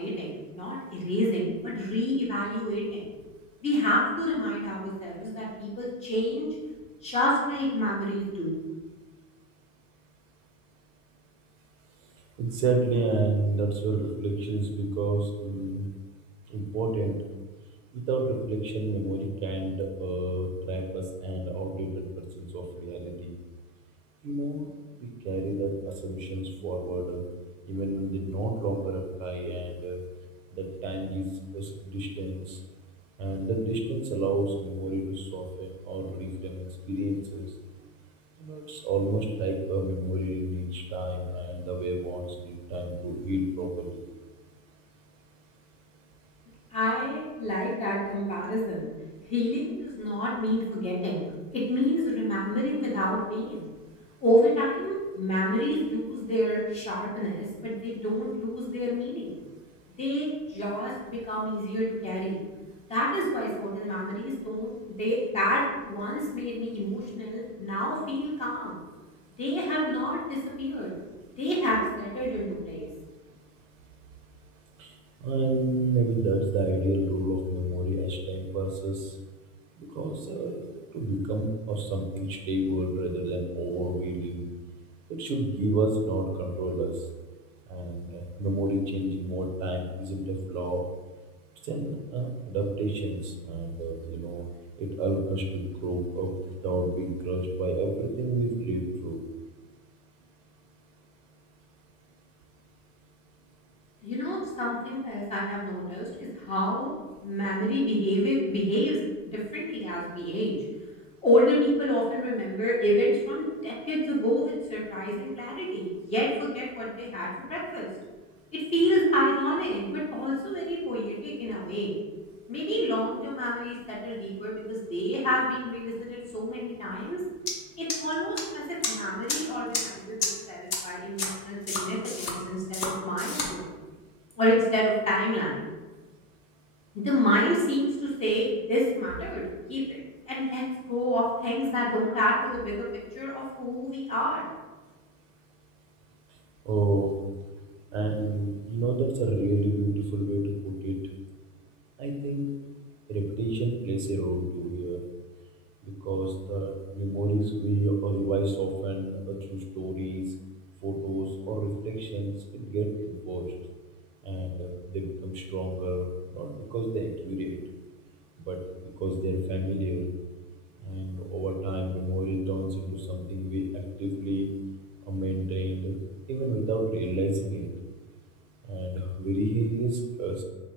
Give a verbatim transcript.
not erasing, but re-evaluating. We have to remind ourselves that people change just like memories do. Exactly, and that's where reflection is because mm, important. Without reflection, memory can uh, trap us and outdated versions of reality. You know, we carry the assumptions forward uh, even when they no longer apply, and uh, the time is is distance, and the distance allows memory to soften or reframe experiences. You know, it's almost like a memory needs time, and the way bonds need time to heal properly. I like that comparison. Healing does not mean forgetting, it means remembering without pain. Over time, memories lose their sharpness, but they don't lose their meaning. They just become easier to carry. That is why certain memories don't they that once made me emotional now feel calm. They have not disappeared. They have settled into place. And maybe that's the ideal role of memory as time passes, because uh, to become of something stable rather than overwhelming, it should give us, not control us. And uh, memory changing more time isn't a flaw; it's an uh, adaptations, and uh, you know it allows us to grow up without being crushed by everything we've lived through. You know, something else I have noticed is how memory behavior behaves differently as we age. Older people often remember events from decades ago with surprising clarity, yet forget what they had for breakfast. It feels ironic, but also very poetic in a way. Maybe long term memories settle deeper because they have been revisited so many times. It's almost as if memory organizes itself by emotional significance instead of milestone or instead of timeline. The mind seems to say, this mattered, keep it, and let's go of things that don't add to the bigger picture of who we are. Oh, and you know that's a really beautiful way to put it. I think repetition plays a role too here, because the memories we revise often uh, through stories, photos, or reflections, it get reinforced, and uh, they become stronger not because they're accurate, but because they're familiar. And over time, memory turns into something we actively uh, maintain even without realizing it. And very healing is uh,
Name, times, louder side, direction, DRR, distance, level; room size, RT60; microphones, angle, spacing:
voice 1, 0.0-3.0 3.6-6.5 7.0-8.6 46.7-48.9 49.3-51.3 51.5-53.7 54.2-59.4 60.0-62.4 62.9-68.8 69.4-70.9 71.4-72.9 104.0-106.9 107.2-110.5 111.2-117.9 118.5-121.9 122.5-127.2 127.8-133.8 134.4-135.7 136.9-139.4 139.7-140.0 140.3-142.9 143.1-144.5, equal, 15° left, -5 dB, 0.6 m, -28 dB
voice 2, 12.4-15.8 16.5-17.2 17.9-21.9 22.4-23.3 24.2-24.7 25.2-27.2 27.7-30.0 30.5-31.2 31.5-32.6 33.2-37.5 38.4-43.9 74.8-74.9 75.2-79.1 79.9-84.5 85.2-86.9 87.7-90.8 91.7-94.4 94.8-96.3 96.6-99.2 146.7-147.1 147.9-150.9 152.0-152.4 153.1-155.0 156.0-160.2 160.8-163.5 164.3-167.6 168.5-168.6 169.0-170.0 170.8-173.6 174.0-174.5 175.1-176.0 176.3-177.7 178.7-180.4, right 2 dB, 60° right, 3 dB, 0.6 m, -30 dB
sound 1, 127.5-127.6 127.9-128.4 128.8-128.9 129.3-129.4 129.7-129.8 130.2-130.3 130.7-130.8 131.2-131.3 131.7-132.3 132.7-132.9 133.2-133.5, left 4 dB, 90° left, 0.9 m, -29 dB
3.4 x 2.1 x 3.0 m, 1.2 s
hypercardioid pair, 115°, 45 cm